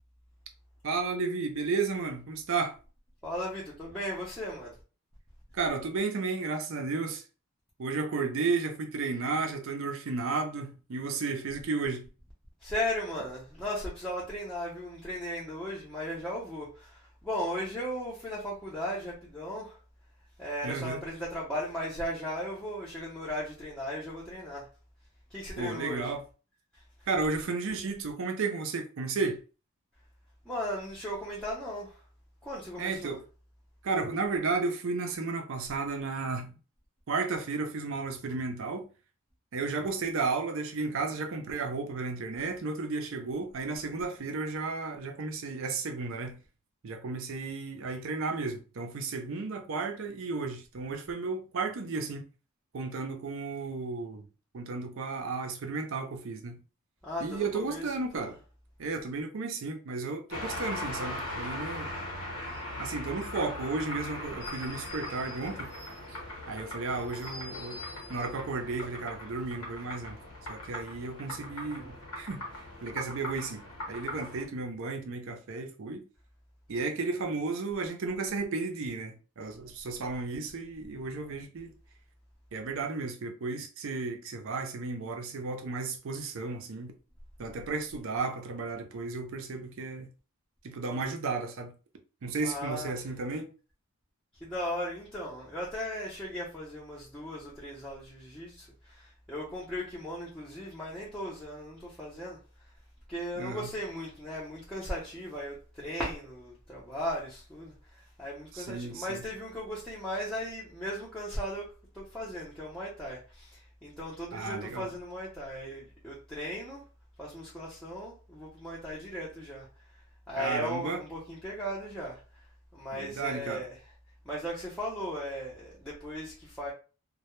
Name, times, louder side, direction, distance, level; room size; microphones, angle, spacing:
voice 1, 0.8-2.8 5.5-7.2 7.8-12.1 20.6-21.0 25.6-26.2 27.1-29.4 32.8-33.2 33.8-36.5 37.1-38.9 39.5-46.4 46.8-52.3 52.7-54.2 54.5-56.6 57.2-58.4 58.8-61.9 62.8-65.7 66.1-66.2 66.5-67.8 68.1-70.2 70.5-72.4 72.8-73.6 73.9-76.0 76.7-81.7 82.5-86.9 87.4-90.1 90.6-91.7 92.2-93.5 103.4-103.7 108.5-109.2 114.3-114.9 120.4-121.0 122.9-123.6, right 4 dB, 60° right, 0.5 m, -33 dB
voice 2, 3.2-4.8 12.6-19.8 20.4-24.7 25.3-26.1 26.7-26.8 30.4-32.0 32.4-33.2 42.4-42.5 57.0-58.3 92.4-92.9 94.4-102.4 103.1-116.8 117.2-119.7 120.3-122.4 122.7-123.7 124.2-126.7, equal, 5° left, 0.5 m, -37 dB
sound 1, 60.3-74.5, left 1 dB, 90° left, 0.9 m, -40 dB
2.2 x 2.1 x 2.9 m
head